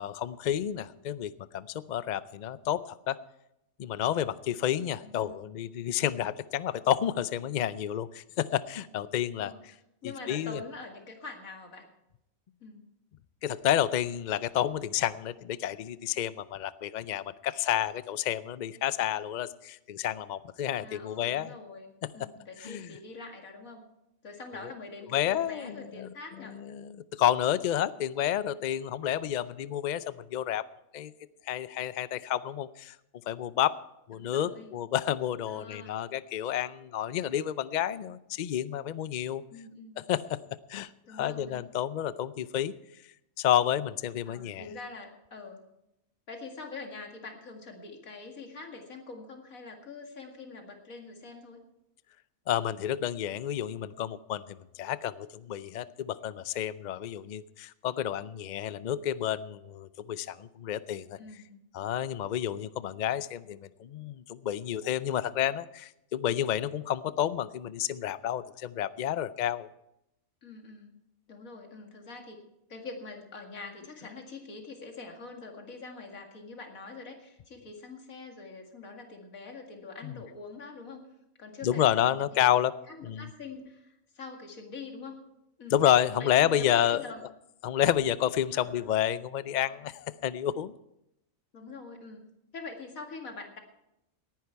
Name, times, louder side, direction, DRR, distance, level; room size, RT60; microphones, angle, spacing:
voice 1, 0.0-3.2 3.8-9.5 10.3-10.6 13.4-21.5 22.6-22.9 25.1-26.1 26.6-30.6 30.9-31.1 31.5-33.0 33.3-33.7 34.1-39.4 40.1-40.4 40.7-42.7 43.4-44.7 52.5-61.2 61.7-69.7 80.0-80.1 81.6-82.7 83.0-83.3 85.7-87.0 87.6-90.8, left 11 dB, 65° left, 15 dB, 0.4 m, -30 dB
voice 2, 5.0-5.5 9.4-9.6 10.0-11.9 12.6-12.9 20.8-23.8 24.2-26.6 34.1-34.7 35.5-36.0 39.5-40.0 41.1-41.6 44.3-45.6 46.3-51.6 61.2-61.6 70.4-71.0 71.3-72.4 72.7-81.1 81.4-82.2 82.9-85.2 85.6-85.8 86.2-87.2 88.5-89.0 91.5-92.3 92.5-93.6, left 3 dB, 80° left, 3 dB, 2.5 m, -44 dB
18.5 x 10.5 x 4.6 m, 0.85 s
omnidirectional pair, 1.4 m